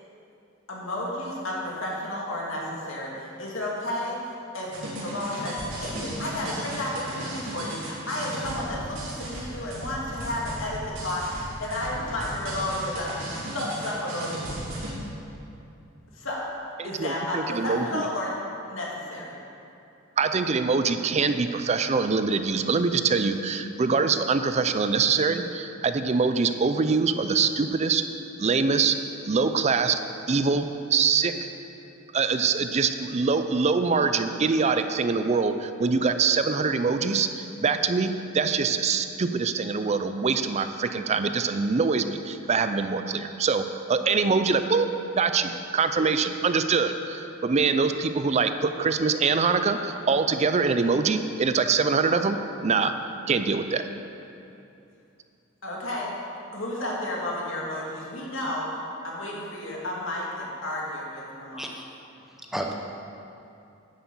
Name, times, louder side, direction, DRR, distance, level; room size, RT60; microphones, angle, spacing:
voice 1, 0.7-4.2 4.5-13.1 13.5-14.6 16.1-16.5 16.8-18.4 18.7-19.4 55.6-56.1 56.5-58.7 59.0-61.7, left 1 dB, 75° left, -4 dB, 2.6 m, -32 dB
sound 1, 4.7-14.9, right 1 dB, 85° right, 3.1 m, -36 dB
voice 2, 16.8-18.0 20.2-28.0 28.4-29.0 29.2-30.0 30.3-31.3 32.1-44.9 45.2-52.9 53.3-53.8, right 4 dB, 35° right, 9 dB, 0.4 m, -24 dB
voice 3, 61.5-61.9 62.1-62.7, right 1 dB, ahead, 1 dB, 0.8 m, -34 dB
10.5 x 7.6 x 7.1 m, 2.7 s
head